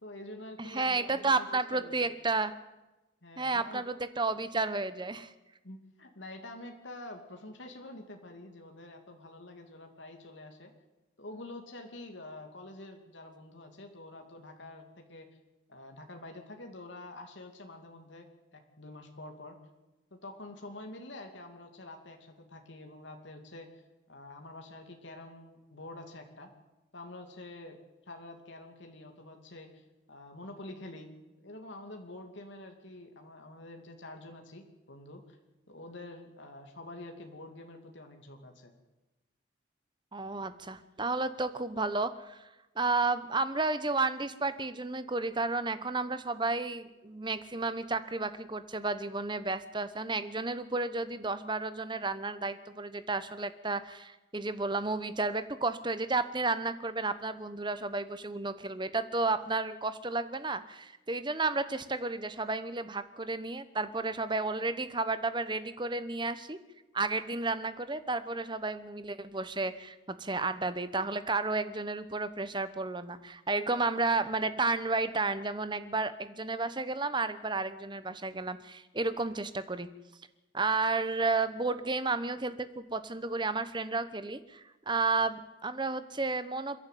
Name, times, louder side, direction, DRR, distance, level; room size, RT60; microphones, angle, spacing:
voice 1, 0.0-2.1 3.2-3.8 5.6-10.7 11.2-15.3 15.7-19.6 20.1-23.7 24.1-26.5 26.9-27.8 28.1-35.4 35.7-38.7, left 2 dB, 70° left, 4 dB, 2.7 m, -47 dB
voice 2, 0.6-2.5 3.4-5.3 40.1-42.5 42.8-66.6 66.9-79.9 80.5-86.8, right 3 dB, 25° right, 12 dB, 1.0 m, -32 dB
27.5 x 11.5 x 9.2 m, 1.0 s
head